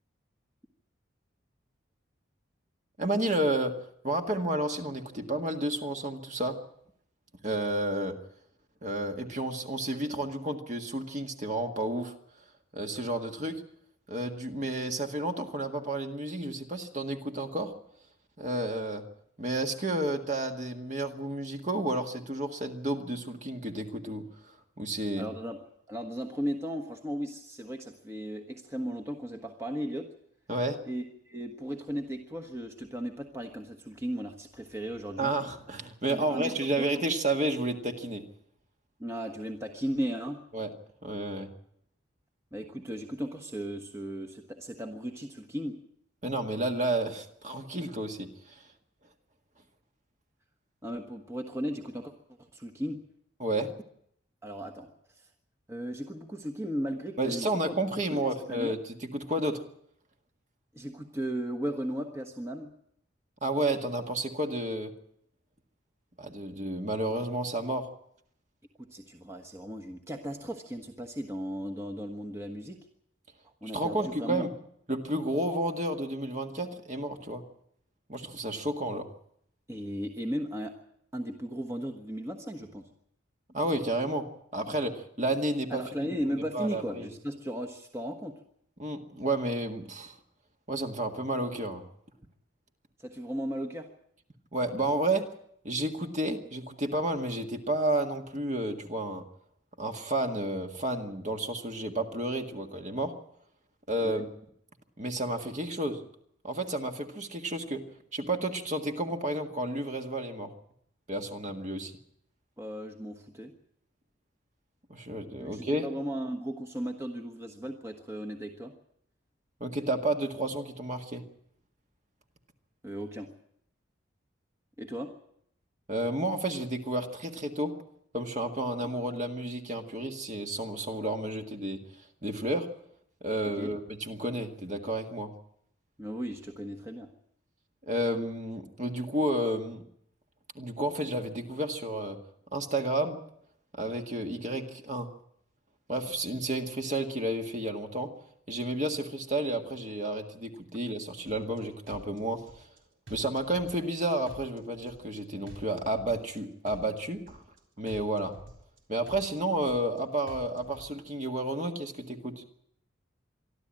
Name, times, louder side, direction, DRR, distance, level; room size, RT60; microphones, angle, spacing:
voice 1, 3.0-3.7 4.0-6.6 7.4-8.2 8.8-12.2 12.7-13.6 14.1-17.7 18.4-19.0 19.4-25.3 30.5-30.8 35.2-38.2 40.5-40.7 41.0-41.5 46.2-48.6 53.4-53.7 57.2-59.6 63.4-64.9 66.2-67.9 73.7-74.5 74.9-77.4 78.1-79.1 83.5-84.3 84.5-86.1 86.5-87.1 88.8-90.2 90.7-91.8 94.5-95.3 95.6-99.2 99.8-103.1 103.9-104.3 105.0-106.0 106.4-107.8 108.1-110.5 111.1-111.9 114.9-115.8 119.6-121.2 125.9-127.7 128.1-131.8 132.2-132.7 133.2-135.3 137.9-139.8 140.6-142.2 142.5-143.2 143.7-145.1 145.9-148.1 148.5-152.7 153.1-157.4 157.8-158.3 158.9-162.4, right 1 dB, 35° right, 4 dB, 1.8 m, -31 dB
voice 2, 25.2-30.1 30.9-35.3 36.1-36.9 39.0-40.4 42.5-45.8 50.8-52.1 52.4-53.0 54.4-55.3 55.7-57.5 58.1-58.7 60.7-62.7 68.8-72.8 73.4-74.5 79.7-80.7 81.1-82.9 85.7-88.3 93.0-93.9 104.0-104.2 112.6-113.5 115.4-118.7 122.8-123.3 124.8-125.1 133.6-133.7 136.0-137.1, equal, 15° right, 3 dB, 1.3 m, -36 dB
hot drop, 151.3-151.6 151.9-152.8 153.1-154.0 154.3-155.2 155.5-156.4 156.7-157.6 157.9-158.8 159.1-160.0 160.3-160.9, right 1 dB, 80° right, 3.7 m, -49 dB
24.0 x 13.5 x 8.8 m, 0.71 s
head